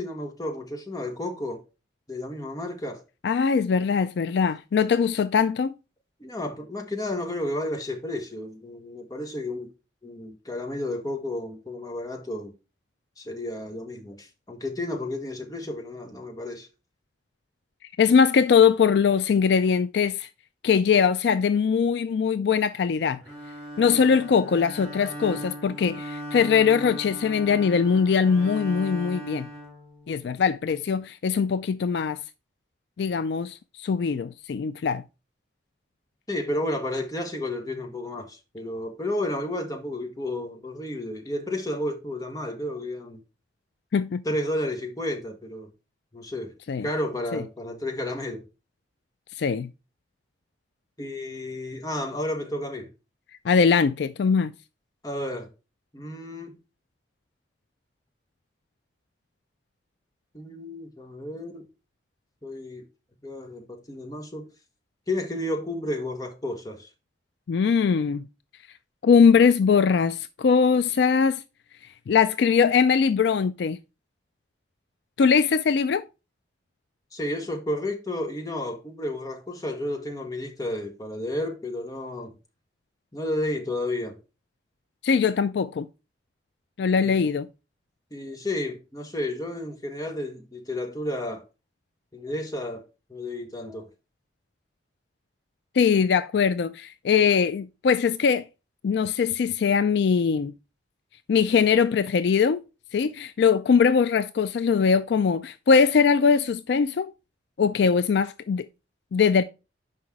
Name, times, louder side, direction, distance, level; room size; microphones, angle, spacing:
voice 1, 0.0-1.6 2.1-3.0 6.2-9.7 10.0-12.5 13.2-16.7 36.3-43.2 44.2-45.7 46.1-46.5 46.8-48.5 51.0-52.9 55.0-55.5 55.9-56.6 60.3-61.6 62.4-62.8 63.2-64.5 65.1-66.9 77.1-82.4 83.1-84.2 86.9-87.3 88.1-91.4 92.1-93.9, left 1 dB, 20° left, 1.2 m, -32 dB
voice 2, 3.2-5.7 18.0-20.3 20.6-23.2 23.8-29.5 30.1-32.2 33.0-35.0 43.9-44.2 46.7-46.8 47.3-47.4 49.4-49.7 53.4-54.5 67.5-68.2 69.0-71.4 72.1-73.8 75.2-76.1 85.0-85.9 86.8-87.5 95.7-98.4 98.8-100.5 101.3-102.6 102.9-107.1 107.6-108.7 109.1-109.4, left 6 dB, 65° left, 0.3 m, -21 dB
Bowed string instrument, 23.2-30.4, equal, ahead, 4.3 m, -38 dB
5.8 x 5.2 x 4.7 m
head